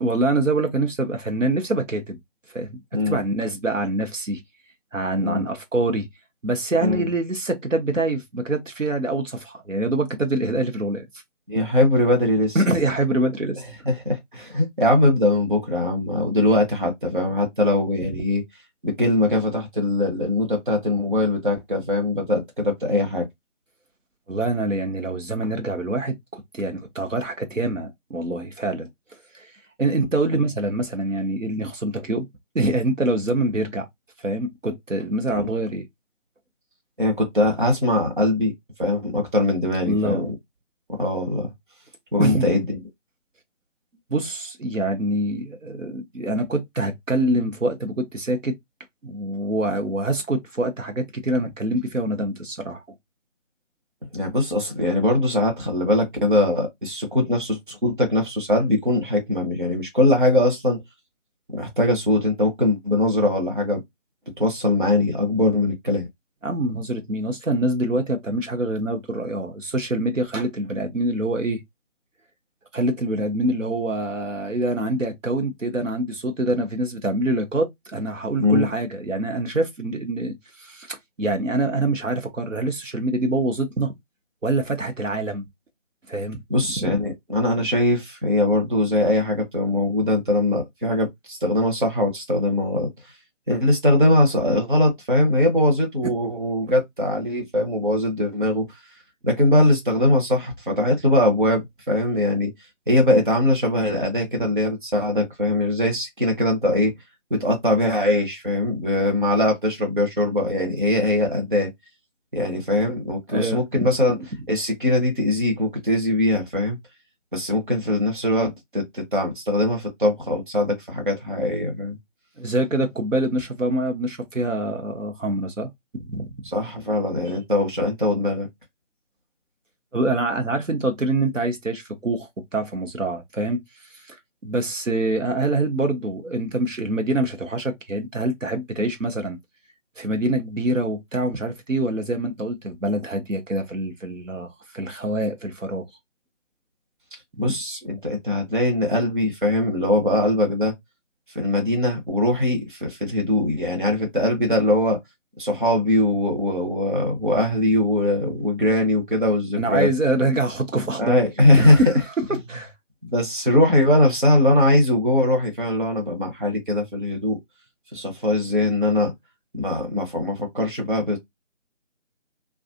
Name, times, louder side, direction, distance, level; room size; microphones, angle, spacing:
voice 1, 0.0-2.2 2.5-4.4 4.9-6.1 6.4-11.0 12.5-13.6 18.0-18.1 24.3-28.9 29.3-29.5 29.8-32.3 32.5-33.9 34.2-35.8 39.9-40.3 42.2-42.5 44.1-48.6 49.0-52.8 66.4-71.6 72.7-83.9 84.4-85.4 86.1-86.4 86.8-87.0 96.7-96.8 104.4-104.5 113.3-113.6 122.4-125.7 126.1-126.2 129.9-133.6 133.9-134.2 134.4-139.4 140.0-144.5 144.7-145.8 159.6-161.2 161.5-162.7, right 2 dB, 85° right, 0.9 m, -25 dB
voice 2, 2.9-3.2 5.2-5.4 6.8-7.1 11.5-12.6 13.8-18.4 18.8-23.2 35.4-35.5 37.0-38.5 38.8-40.3 40.9-41.5 42.1-42.8 54.1-60.8 61.5-63.8 64.4-66.1 78.4-78.7 86.5-92.9 93.5-98.6 99.2-102.5 102.9-106.9 107.3-111.7 112.3-114.1 114.5-116.8 117.3-122.0 126.5-128.5 147.4-150.7 151.3-155.0 155.4-159.9 161.0-161.8 163.1-167.4 167.9-169.1 169.6-171.2, left 1 dB, 40° right, 0.9 m, -21 dB
2.7 x 2.4 x 2.5 m
figure-of-eight pair, 160°, 37 cm